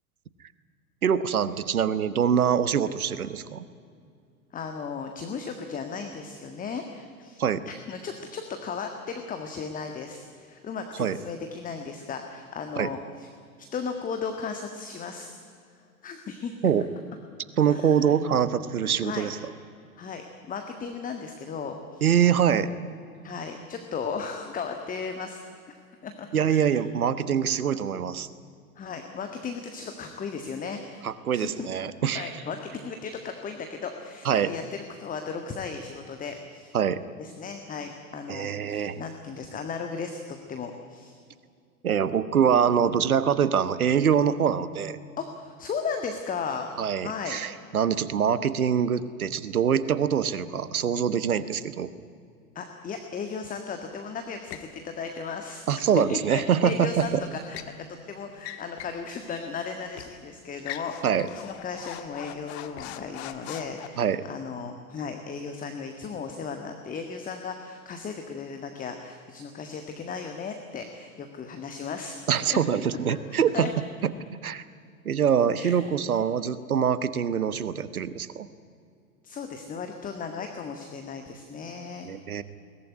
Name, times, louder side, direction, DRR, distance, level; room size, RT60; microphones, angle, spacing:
voice 1, 1.0-3.6 7.4-7.6 11.0-11.2 12.8-12.9 16.6-16.9 17.6-19.4 22.0-22.7 26.3-28.3 31.0-32.3 34.2-34.5 36.7-37.0 38.3-39.0 41.8-45.0 46.8-51.9 55.7-57.2 61.0-61.3 64.0-64.2 72.3-73.7 74.0-74.1 74.4-74.6 75.0-78.5 82.0-82.4, right 8 dB, 70° right, 15 dB, 1.3 m, -24 dB
voice 2, 4.5-13.3 13.6-15.4 15.7-16.5 17.7-18.1 19.0-19.3 20.0-22.0 23.2-25.4 26.0-26.7 28.8-31.0 31.3-31.7 32.1-36.7 37.2-40.2 40.5-41.2 45.2-46.7 47.0-47.4 52.6-55.8 56.1-57.6 57.9-72.6 73.1-73.7 75.6-75.8 79.2-82.1, left 5 dB, 20° left, 6 dB, 1.7 m, -36 dB
sound 1, 54.5-54.7 56.9-57.8 58.4-59.0 59.4-59.5 60.0-60.2 60.6-63.9, left 12 dB, 45° left, 1.7 m, -41 dB
22.0 x 19.0 x 9.7 m, 2.3 s
figure-of-eight pair, 95°, 45 cm